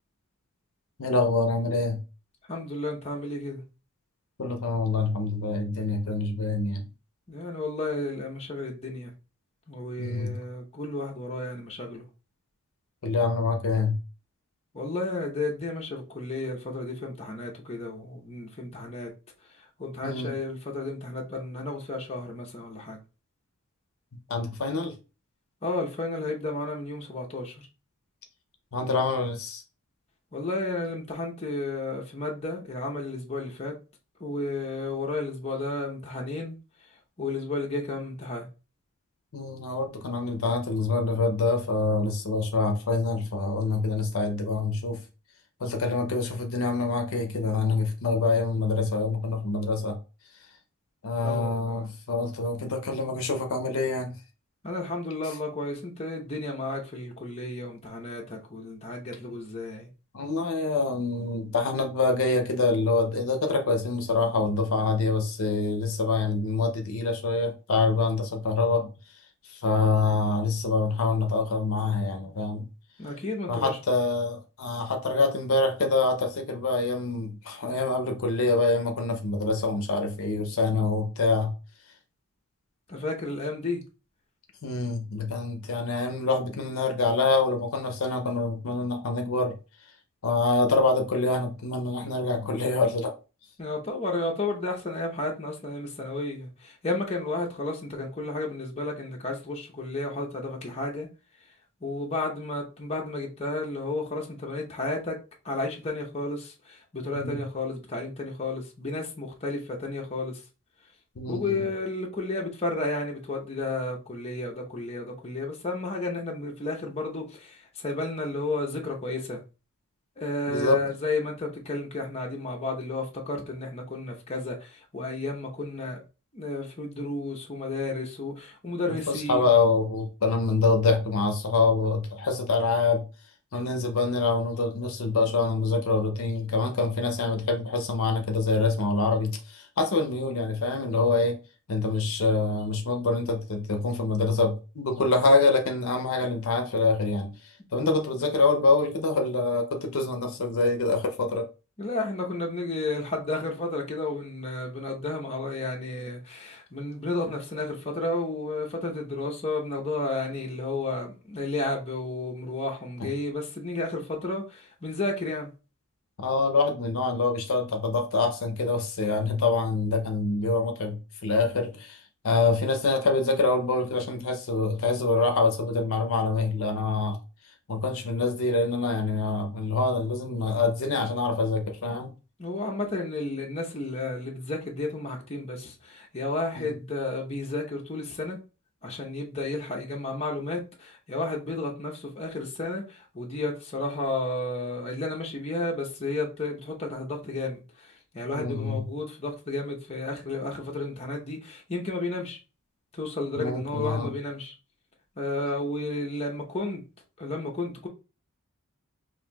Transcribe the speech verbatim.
ايه الاخبار؟ عامل ايه؟ الحمد لله. انت عامل ايه كده؟ كله تمام والله، الحمد لله. إيه الدنيا كده مش باين يعني. يعني والله مشاغل الدنيا، مم. وكل واحد وراه يعني مشاغله. اللي عامله معاك ايه؟ والله يعني ده الدنيا ماشية في الكلية الفترة دي، في امتحانات وكده، وفي امتحانات وامتحانات مم. شايل الفترة دي امتحانات بقى هناخد فيها شهر مثلا ولا حاجة. عندك فاينل؟ اه، الفاينل هيبدأ معانا من يوم سبعتاشر. عندي العمل ولا لسه؟ والله يعني أنا امتحنت في مادة العمل الأسبوع اللي فات، وورايا الأسبوع ده امتحانين، والأسبوع اللي جاي كمان امتحان. مم. انا برضه كان عندي امتحانات الاسبوع اللي فات ده، فلسه بقى شويه على الفاينل، فقلنا كده نستعد بقى ونشوف. قلت اكلمك كده اشوف الدنيا عامله معاك ايه كده. انا جه في دماغي بقى ايام المدرسه، ايام ما كنا في المدرسه. اه آه والله. فقلت بقى كده اكلمك اشوفك عامل ايه يعني. انا الحمد لله الله كويس. انت ايه الدنيا معاك في الكلية وامتحاناتك، والامتحانات جات لكم ازاي؟ والله هي امتحانات بقى جاية كده، اللي هو الدكاترة كويسين بصراحة والدفعة هادية، بس لسه بقى يعني المواد تقيلة شوية، تعرف بقى هندسة كهرباء، فلسه بقى بنحاول نتأقلم معاها يعني، فاهم. اكيد ما تبقاش. فحتى آه، حتى رجعت امبارح كده قعدت أفتكر بقى أيام أيام قبل الكلية بقى، أيام ما كنا في المدرسة ومش عارف إيه وسنة وبتاع. انت فاكر الايام دي؟ مم، ده كانت يعني أيام الواحد بيتمنى إنه يرجع لها، ولما كنا في سنة كنا بنتمنى إن إحنا نكبر. آه، يا ترى بعد الكلية هنتمنى إن إحنا نرجع الكلية ولا لأ؟ يعتبر يعتبر دي احسن ايام حياتنا اصلا، ايام الثانوية. ايام ما كان الواحد خلاص، انت كان كل حاجة بالنسبة لك انك عايز تخش كلية وحاطط هدفك لحاجة، وبعد ما بعد ما جبتها اللي هو خلاص انت بنيت حياتك على عيشة تانية خالص، بطريقة تانية خالص، بتعليم تاني خالص، بناس مختلفة تانية خالص. مم. والكلية بتفرق يعني، بتودي ده كلية وده كلية وده كلية، بس أهم حاجة إن احنا بن- في الآخر برضو سايبالنا اللي هو ذكرى كويسة. آه بالظبط. زي ما انت بتتكلم كده، احنا قاعدين مع بعض اللي هو افتكرت ان احنا كنا في كذا، وأيام ما كنا آه، في دروس ومدارس و- الفسحة ومدرسين. بقى والكلام من ده، والضحك مع الصحاب وحصة ألعاب، وننزل بقى نلعب ونفضل نفصل بقى شوية عن المذاكرة والروتين. كمان كان في ناس يعني بتحب حصة معينة كده زي الرسم أو العربي، حسب الميول يعني، فاهم اللي هو إيه. أنت مش مش مجبر إن أنت ت- تكون في المدرسة بكل حاجة، لكن أهم حاجة الامتحانات في الآخر يعني. طب أنت كنت بتذاكر أول بأول كده، ولا كنت بتزنق نفسك زي كده آخر فترة؟ لا، احنا كنا بنيجي لحد آخر فترة كده وبنقضيها مع يعني، بن- بنضغط نفسنا آخر فترة، وفترة الدراسة بناخدوها يعني اللي هو لعب ومروح ومجي، بس بنيجي آخر فترة بنذاكر يعني. اه، الواحد من النوع اللي هو بيشتغل تحت ضغط احسن كده، بس يعني طبعا ده كان بيبقى متعب في الاخر. آه في ناس تانية تحب تذاكر اول باول كده عشان تحس تحس بالراحه وتثبت المعلومه على مهل. انا ما كنتش من الناس دي، لان انا يعني اللي هو لازم اتزنق عشان اعرف اذاكر، فاهم. هو عامة إن ال- الناس ال- اللي بتذاكر ديت هم حاجتين بس. يا مم. واحد آه، بيذاكر طول السنة عشان يبدأ يلحق يجمع معلومات، يا واحد بيضغط نفسه في آخر السنة. وديت الصراحة اللي أنا ماشي بيها، بس هي بت- بتحطك تحت ضغط جامد. يعني الواحد بيبقى مم. موجود في ضغط جامد في آخر آخر فترة الامتحانات دي، يمكن ما بينامش، توصل لدرجة إن هو ممكن، الواحد ما اه. بينامش. آه ولما كنت لما كنت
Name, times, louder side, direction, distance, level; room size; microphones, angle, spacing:
voice 1, 1.0-2.0 4.4-6.8 10.0-10.4 13.0-14.0 20.0-20.3 24.3-24.9 28.7-29.6 39.3-45.0 45.6-50.0 51.0-54.1 60.1-68.9 69.5-72.7 73.5-81.5 84.6-89.6 90.2-93.1 107.1-107.4 111.2-111.5 120.5-120.8 129.1-133.1 133.5-141.4 141.7-147.3 147.7-151.5 166.2-172.0 172.2-177.2 177.7-182.1 186.5-186.8 198.3-198.9 203.4-204.1, left 3 dB, 65° left, 0.6 m, -25 dB
voice 2, 2.5-3.6 7.3-9.1 9.7-12.1 14.7-19.1 19.8-23.0 25.6-27.6 30.3-33.8 34.2-36.6 37.2-38.5 51.2-51.8 54.6-59.9 73.0-73.8 82.9-83.8 93.6-101.1 101.8-105.2 105.4-110.4 111.3-119.4 120.2-126.0 126.3-129.4 151.8-165.5 182.4-188.4 188.8-202.4 202.9-204.5 205.2-206.8 207.2-207.9, left 2 dB, 30° left, 0.7 m, -32 dB
5.5 x 2.6 x 2.2 m
head